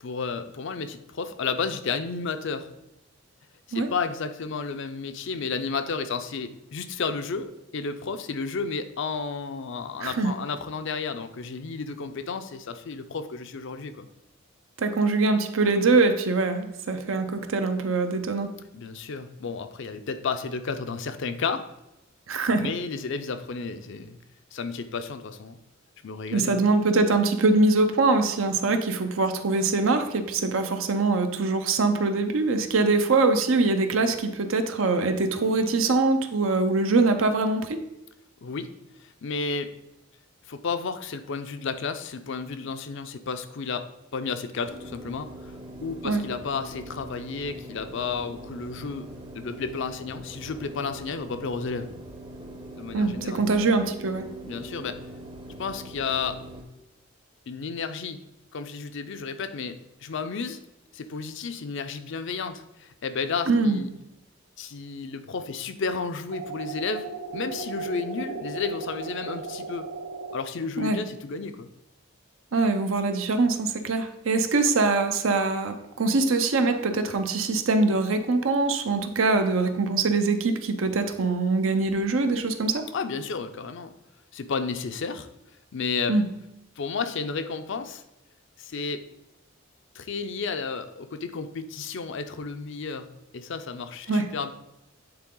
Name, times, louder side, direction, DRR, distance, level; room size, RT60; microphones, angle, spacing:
voice 1, 0.0-2.7 3.7-14.1 18.7-21.7 22.5-24.2 24.5-25.6 26.0-26.6 38.4-38.7 39.0-39.7 40.5-45.5 45.8-49.1 49.3-51.9 52.8-53.5 54.4-55.0 55.6-56.4 57.5-58.2 58.5-60.6 60.9-63.9 64.6-69.9 70.3-71.7 82.9-83.9 84.3-85.3 85.7-86.1 86.8-88.0 88.6-89.0 89.9-94.5, left 5 dB, 65° left, 10 dB, 0.5 m, -32 dB
voice 2, 10.0-10.4 14.8-18.5 22.3-22.7 26.3-37.8 46.0-46.2 52.9-54.3 63.5-63.8 70.8-71.0 72.5-82.8 86.1-86.2 94.1-94.3, right 3 dB, 80° right, 7 dB, 0.7 m, -23 dB
sound 1, 44.7-56.6, right 1 dB, 25° right, 0.7 m, -42 dB
sound 2, 66.3-70.3, right 4 dB, 60° right, 1.0 m, -36 dB
8.8 x 3.8 x 3.8 m, 0.91 s
head